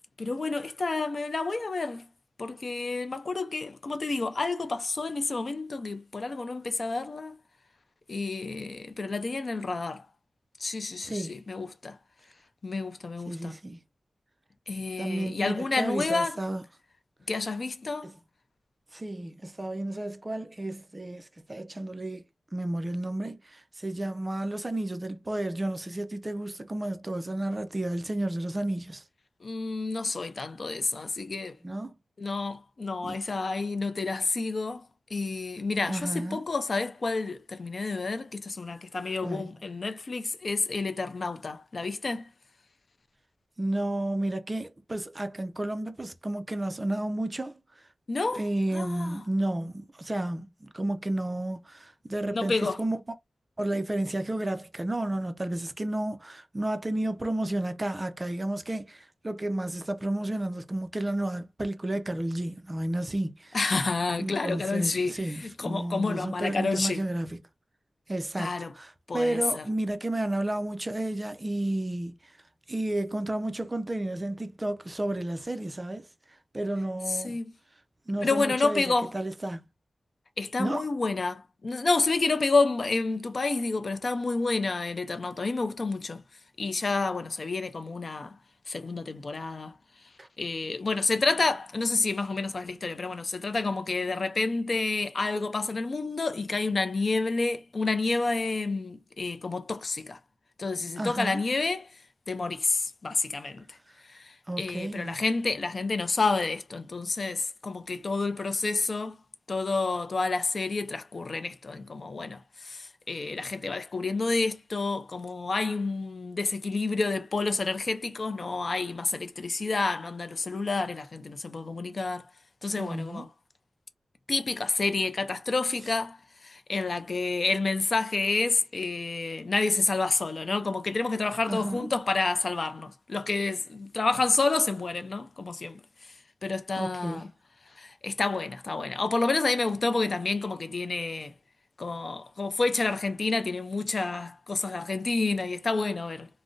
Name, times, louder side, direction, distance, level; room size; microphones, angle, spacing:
voice 1, 0.2-2.0 2.4-7.4 8.1-10.0 10.6-12.0 12.6-13.6 14.7-16.4 17.3-18.1 29.4-31.6 32.2-34.8 35.1-42.3 48.1-48.4 48.7-49.2 52.3-52.8 63.5-67.0 68.4-68.7 69.1-69.6 77.1-77.5 78.2-79.1 80.4-86.2 86.6-88.4 88.7-89.7 90.4-100.2 100.6-101.9 102.3-103.7 104.1-109.2 109.5-122.2 122.6-123.3 124.3-126.2 126.4-135.8 136.4-137.3 137.8-141.3 141.8-146.3, left 3 dB, 50° left, 0.4 m, -29 dB
voice 2, 11.0-11.4 13.3-13.8 15.0-16.6 18.0-18.1 18.9-22.2 22.5-29.0 31.6-31.9 33.0-33.2 35.9-36.4 39.2-39.5 43.6-47.5 48.3-53.0 53.6-63.6 64.2-67.4 68.1-72.2 72.7-76.1 76.5-77.4 78.1-79.6 80.6-80.9 90.2-90.3 101.0-101.4 104.5-105.2 122.6-123.2 131.5-131.9 136.8-137.3, right 1 dB, 20° right, 0.4 m, -32 dB
2.5 x 2.0 x 3.6 m
wide cardioid pair, 125°, 0 cm